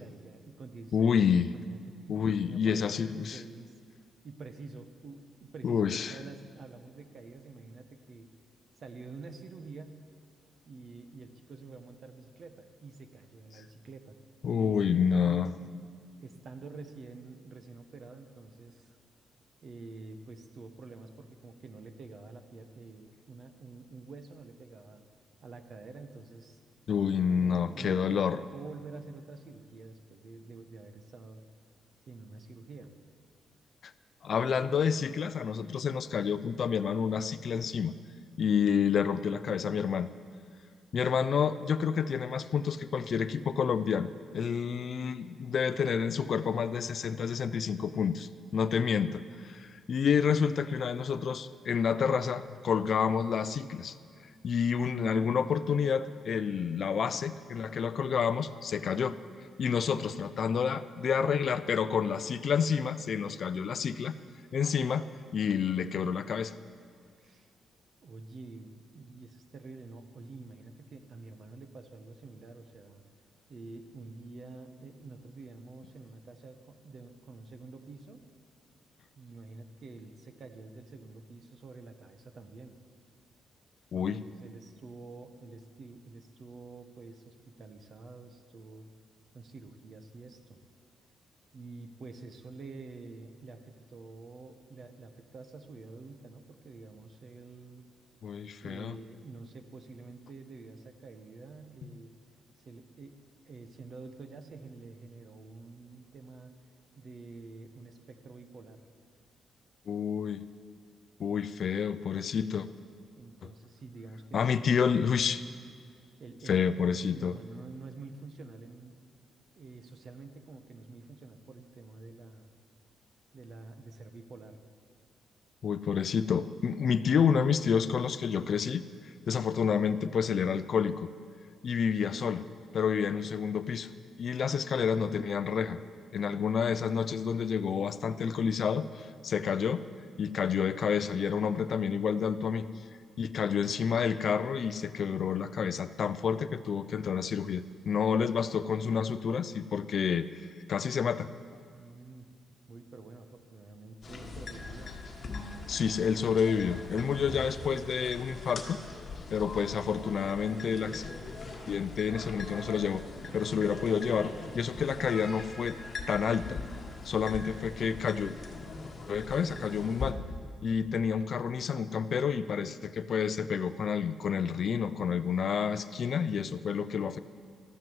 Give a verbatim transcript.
Uy, uy, y es así. Imprevis- y preciso. U- Preciso Uy, ahorita hablas- hablamos de caídas. Imagínate que salió de una cirugía y, y el chico se fue a montar bicicleta y se cayó de la bicicleta. uy, no. Estando recién, recién operado, entonces eh, pues tuvo problemas porque como que no le pegaba la pierna, un, un hueso no le pegaba a la cadera, entonces Uy, eh, no, qué tuvo que, le dolor. tocó volver a hacer otra cirugía después de, de- de haber estado en una cirugía. Hablando de ciclas, a nosotros se nos cayó junto a mi hermano una cicla encima y le rompió la cabeza a mi hermano. Mi hermano, yo creo que tiene más puntos que cualquier equipo colombiano. Él debe tener en su cuerpo más de sesenta, sesenta y cinco puntos, no te miento. Y resulta que una vez nosotros en la terraza colgábamos las ciclas y un- en alguna oportunidad el- la base en la que la colgábamos se cayó y nosotros tratándola de arreglar, pero con la cicla encima, se nos cayó la cicla encima y le quebró la cabeza. Oye, y eso es terrible, ¿no? Oye, imagínate que a mi hermano le pasó algo similar, o sea, eh, un día eh, nosotros vivíamos en una casa co- de- con un segundo piso y imagínate que él se cayó desde el segundo piso sobre la cabeza también. Uy, Entonces él estuvo, él esti- él estuvo pues hospitalizado, estuvo con cirugías y esto. Y pues eso le, le afectó, le, le afectó hasta su vida adulta, ¿no? Porque digamos, él, muy feo. eh, no sé, posiblemente debido a esa caída, eh, se le- eh, eh, siendo adulto ya se gen- le generó un tema de un espectro bipolar. Uy, uy, feo, pobrecito. Entonces, sí, digamos que A mi tío, uy, el, el- feo, el- el pobrecito. hermano no, no es muy funcional en, eh, socialmente, como que no es muy funcional por el tema de la, de la, de ser bipolar. Uy, pobrecito. M- Mi tío, uno de mis tíos con los que yo crecí, desafortunadamente, pues él era alcohólico y vivía solo, pero vivía en un segundo piso y las escaleras no tenían reja. En alguna de esas noches donde llegó bastante alcoholizado, se cayó y cayó de cabeza y era un hombre también igual de alto a mí y cayó encima del carro y se quebró la cabeza tan fuerte que tuvo que entrar a cirugía. No les bastó con unas suturas y porque casi se mata. Mm, uy, pero bueno, afortunadamente sobrevivió. Sí, él sobrevivió. Él murió ya después de un infarto, pero pues afortunadamente el accidente en ese momento no se lo llevó, pero se lo hubiera podido llevar. Y eso que la caída no fue tan alta, solamente fue que cayó de cabeza, cayó muy mal. Y tenía un carro Nissan, un campero, y parece que pues se pegó con el, con el rin o con alguna esquina y eso fue lo que lo afectó.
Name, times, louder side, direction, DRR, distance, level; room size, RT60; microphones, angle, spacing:
voice 1, 0.0-1.8 2.4-3.8 4.2-8.3 8.8-10.0 10.6-14.1 14.5-15.5 16.2-19.0 19.6-25.0 25.4-26.6 27.3-31.4 32.1-32.9 67.2-67.5 68.0-73.0 73.5-78.2 79.2-82.8 83.9-88.9 89.3-90.6 91.5-97.8 98.6-102.1 102.6-103.2 103.4-106.5 106.9-108.9 113.2-114.7 116.2-118.9 119.5-122.5 123.3-124.6 151.7-155.0, right 3 dB, 45° right, 8 dB, 1.0 m, -48 dB
voice 2, 0.9-1.5 2.1-3.4 5.6-6.2 14.4-15.5 26.9-28.4 33.8-33.9 34.2-37.9 38.4-40.1 40.9-53.9 54.4-59.2 59.6-64.1 64.5-65.1 65.3-66.5 83.9-84.2 98.2-98.9 109.9-110.4 111.2-112.7 114.3-115.4 116.5-117.3 125.6-128.8 129.3-131.1 131.6-132.4 132.7-133.9 134.2-135.8 136.1-139.8 140.2-142.7 143.2-151.3 155.7-158.8 159.3-161.1 161.7-163.0 163.3-165.8 166.1-166.6 167.0-168.3 169.1-170.2 170.6-177.2, left 7 dB, 45° left, 12 dB, 0.5 m, -29 dB
sound 1, 154.0-170.1, left 3 dB, 30° left, 1.7 m, -41 dB
13.5 x 10.5 x 7.9 m, 2.1 s
cardioid pair, 155°, 0 cm